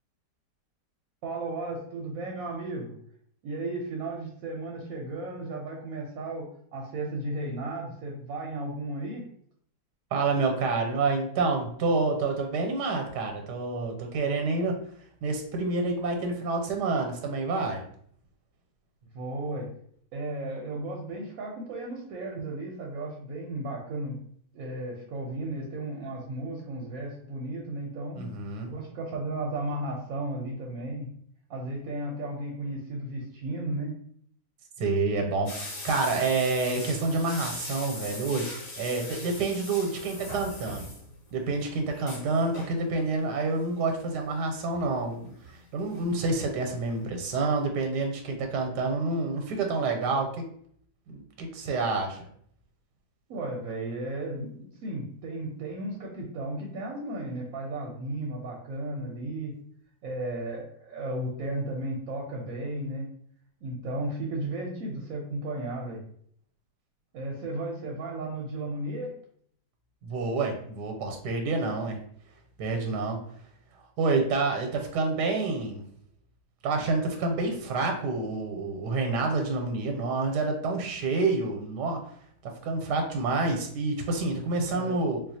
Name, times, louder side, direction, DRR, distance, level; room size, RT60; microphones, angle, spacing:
voice 1, 1.2-2.9 3.4-9.2 19.1-19.7 20.1-24.2 24.5-28.3 28.7-31.1 31.5-34.0 53.3-59.6 60.0-63.1 63.6-66.0 67.1-69.2 84.6-85.0, right 2 dB, 65° right, -1 dB, 1.0 m, -34 dB
voice 2, 10.1-14.8 15.2-17.8 28.1-28.7 34.8-40.9 41.3-45.3 45.7-50.4 51.1-52.3 70.0-72.0 72.6-73.2 74.0-75.8 76.6-82.0 82.4-85.2, right 3 dB, 85° right, 3 dB, 1.2 m, -28 dB
sound 1, 35.5-41.3 41.6-41.7 41.9-42.8 43.9-44.1 44.7-46.0 46.3-46.4 46.8-46.9, left 2 dB, 70° left, 1.6 m, -40 dB
4.0 x 2.3 x 2.7 m, 0.64 s
omnidirectional pair, 1.8 m